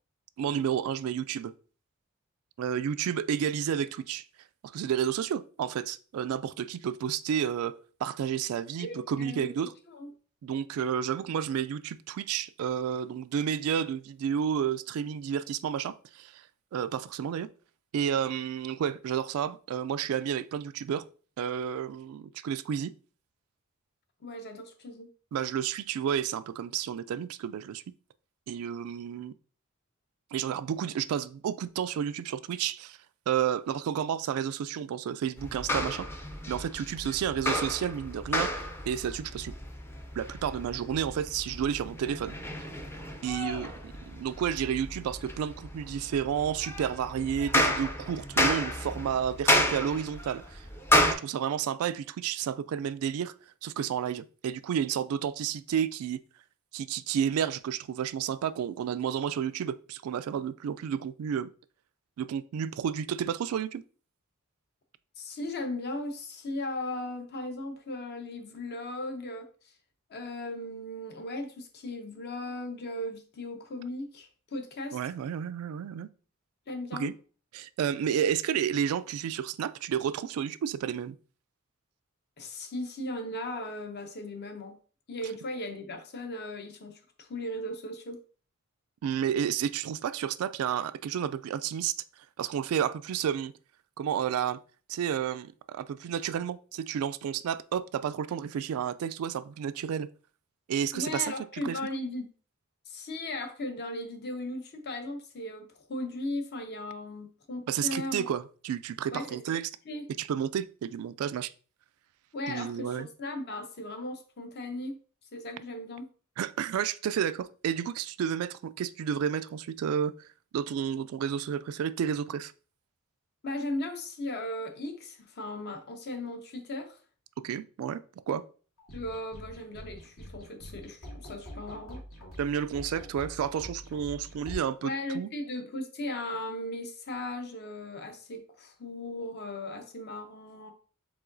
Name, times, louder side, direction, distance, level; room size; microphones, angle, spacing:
voice 1, 0.4-1.5 2.6-4.2 4.7-7.7 8.0-9.7 10.4-16.4 16.7-17.5 17.9-21.0 21.4-22.9 25.3-27.8 28.5-29.3 30.3-33.0 33.3-36.1 36.5-39.5 40.2-42.3 43.2-50.6 51.2-53.3 53.6-56.2 56.7-61.5 62.2-63.8 74.9-76.1 76.9-77.1 77.5-81.2 89.0-91.9 92.4-93.5 94.0-94.6 94.9-100.1 100.7-101.8 107.7-109.7 110.2-111.5 112.5-113.1 116.4-120.1 120.5-122.5 127.4-128.0 128.3-128.4 132.4-135.3, right 8 dB, 80° right, 0.3 m, -31 dB
voice 2, 8.8-9.5 9.9-10.1 24.2-25.1 65.2-69.5 70.1-75.0 76.7-77.1 82.4-84.8 85.1-88.2 100.9-102.3 102.9-108.2 109.1-109.4 109.9-110.0 112.3-115.0 115.3-116.1 123.4-127.0 128.9-132.0 134.8-140.7, left 1 dB, 50° left, 0.8 m, -37 dB
sound 1, 35.4-51.1, left 1 dB, 10° left, 0.5 m, -31 dB
sound 2, 128.8-134.6, equal, 80° left, 2.4 m, -45 dB
4.7 x 3.8 x 2.6 m
head